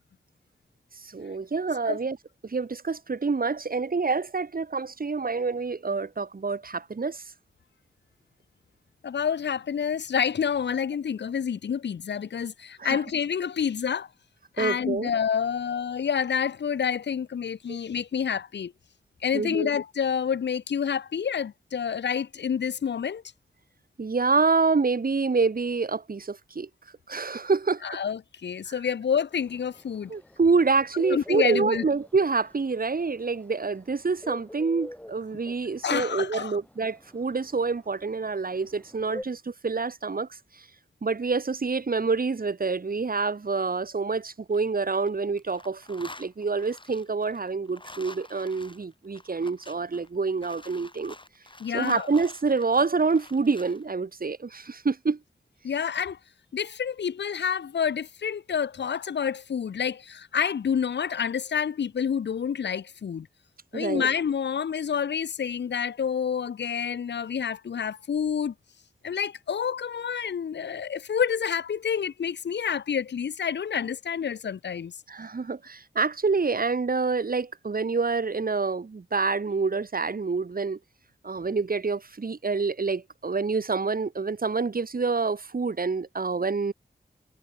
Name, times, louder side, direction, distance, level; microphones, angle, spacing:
voice 1, 1.0-2.2 2.4-7.3 12.8-13.0 14.6-15.1 17.7-17.8 19.3-19.7 24.0-26.7 27.1-28.0 28.7-28.8 30.1-40.7 41.0-51.2 51.7-55.2 63.7-64.1 75.1-80.8 81.2-86.7, right 4 dB, 55° right, 1.9 m, -27 dB
voice 2, 9.0-14.1 14.6-18.7 19.2-23.2 27.8-30.1 31.1-31.8 35.8-36.6 51.6-52.1 55.6-56.2 56.5-63.3 63.7-68.5 69.0-75.0, left 7 dB, 80° left, 0.7 m, -28 dB
Bird, 29.3-39.2, left 1 dB, 10° left, 3.8 m, -39 dB
sound 1, 44.3-45.1 45.4-53.8, left 2 dB, 30° left, 4.0 m, -48 dB
cardioid pair, 55°, 18 cm